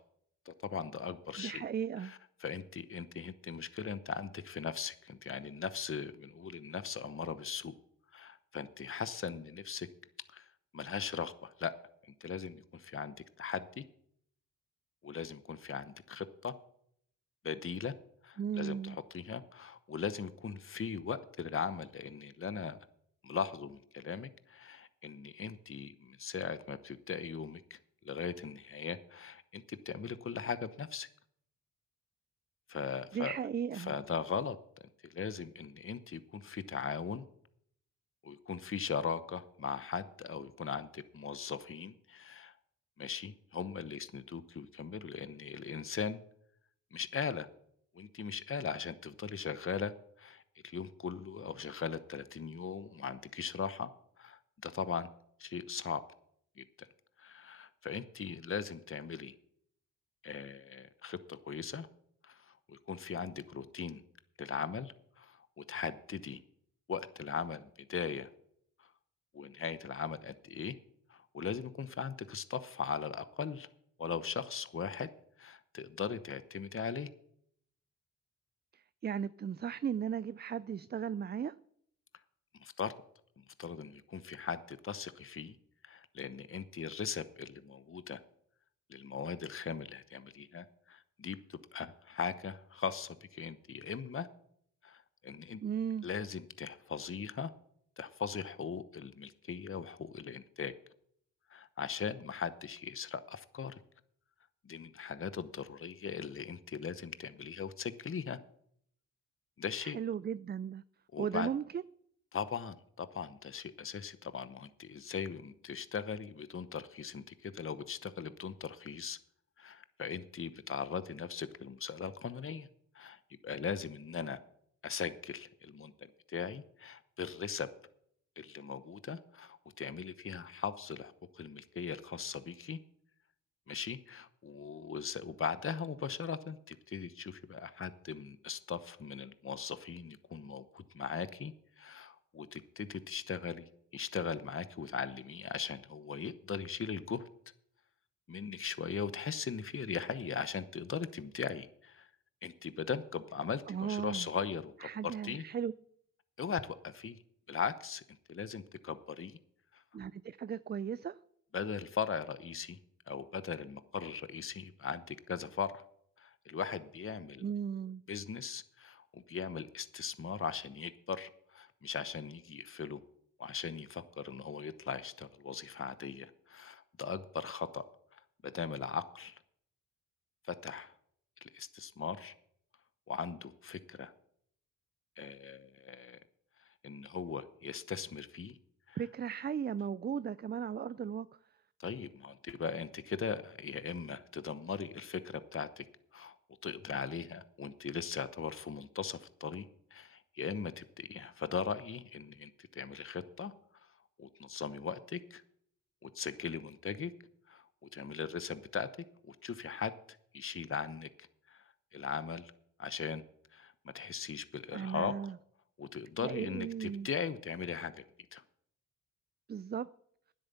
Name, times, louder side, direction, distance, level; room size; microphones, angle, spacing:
voice 1, 0.5-1.7 1.9-7.7 8.1-9.9 10.3-10.5 10.7-11.7 12.0-13.8 15.0-16.5 17.4-17.9 18.2-22.8 23.2-27.8 28.0-31.1 32.7-33.4 33.7-34.6 35.1-37.2 38.2-42.5 43.0-46.2 46.9-47.5 47.9-49.9 50.2-53.9 54.2-55.1 55.4-56.0 56.6-56.9 57.2-59.3 60.2-61.9 62.2-64.0 64.4-66.4 66.9-68.3 68.8-68.9 69.3-70.7 71.1-73.7 74.0-75.1 75.4-77.1 82.6-82.9 83.6-85.6 85.8-88.2 88.9-94.3 94.8-95.6 96.0-97.5 98.0-100.7 101.5-103.8 104.6-108.4 109.6-110.0 111.1-111.5 112.3-119.2 119.6-122.7 122.9-124.4 124.8-127.7 128.4-132.8 133.7-143.6 143.9-147.2 148.3-152.1 152.4-155.4 156.4-157.2 157.5-159.4 159.7-159.8 161.5-162.8 163.1-165.8 166.2-167.4 168.1-173.0 173.4-177.8 178.1-179.4 180.4-180.9 181.4-182.3 183.1-184.1 185.2-186.2 186.8-188.6 188.9-189.1 191.8-195.9 196.1-196.4 196.6-199.7 199.9-203.5 204.2-205.4 206.0-207.1 207.5-208.9 209.2-209.9 210.3-211.1 211.5-211.6 211.9-212.5 212.8-213.2 213.5-215.1 215.8-218.0 218.3-218.4, left 6 dB, 40° left, 0.9 m, -39 dB
voice 2, 1.4-2.1 18.4-19.0 33.1-34.0 78.7-81.5 95.6-96.1 109.8-110.8 111.2-111.8 153.7-154.3 154.8-155.7 159.9-161.2 167.4-168.0 188.9-191.3 214.7-215.4 216.2-217.1 219.5-219.9, right 8 dB, 30° right, 0.4 m, -36 dB
10.0 x 7.9 x 7.0 m
cardioid pair, 50°, 33 cm